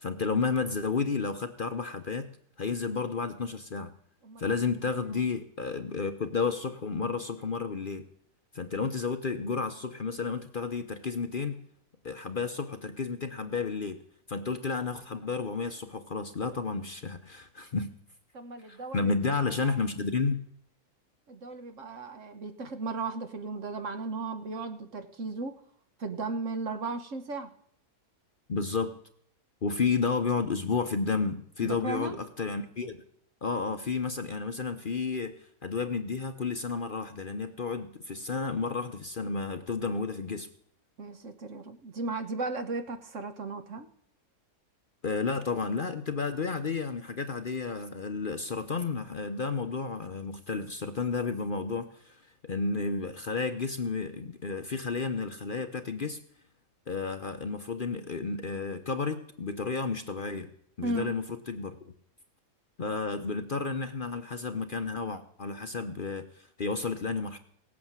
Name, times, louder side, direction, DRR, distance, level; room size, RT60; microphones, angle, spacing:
voice 1, 0.0-2.3 2.6-3.9 4.4-8.0 8.5-11.6 12.0-14.0 14.3-17.9 18.6-20.4 28.5-29.0 29.6-33.0 33.4-40.5 45.0-56.2 56.9-60.5 60.8-61.8 62.8-67.4, left 4 dB, 40° left, 8 dB, 0.9 m, -32 dB
voice 2, 18.3-19.1 19.6-19.8 21.3-25.6 26.0-27.5 31.6-32.2 41.0-43.9 60.8-61.1, right 3 dB, 60° right, 8 dB, 1.5 m, -36 dB
17.5 x 8.6 x 7.3 m, 0.67 s
omnidirectional pair, 1.5 m